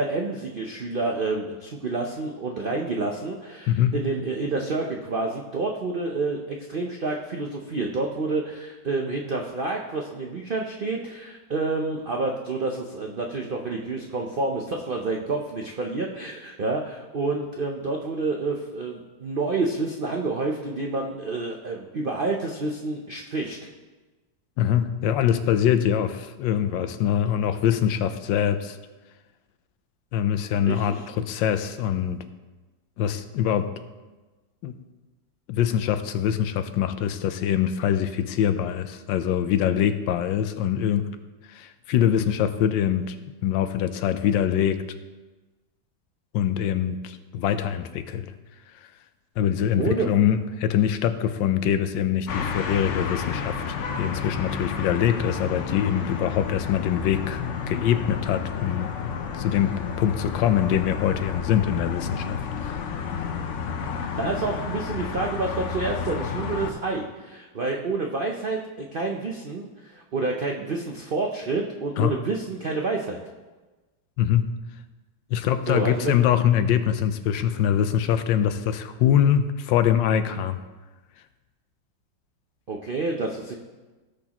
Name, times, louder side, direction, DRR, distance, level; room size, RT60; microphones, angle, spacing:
voice 1, 0.0-23.6 30.7-30.9 49.8-50.2 64.2-73.2 75.7-76.2 82.7-83.6, right 3 dB, 80° right, 1 dB, 0.4 m, -28 dB
voice 2, 3.7-4.0 24.6-28.8 30.1-32.2 33.0-33.7 34.6-34.8 35.5-41.1 41.5-43.2 43.4-44.8 46.3-48.3 49.4-53.6 54.0-58.9 59.3-62.9 72.0-72.2 74.2-74.6 75.3-80.6, left 10 dB, 85° left, 10 dB, 1.3 m, -24 dB
sound 1, 52.3-66.7, left 6 dB, 65° left, 0.7 m, -31 dB
16.5 x 6.2 x 3.0 m, 1.2 s
omnidirectional pair, 2.0 m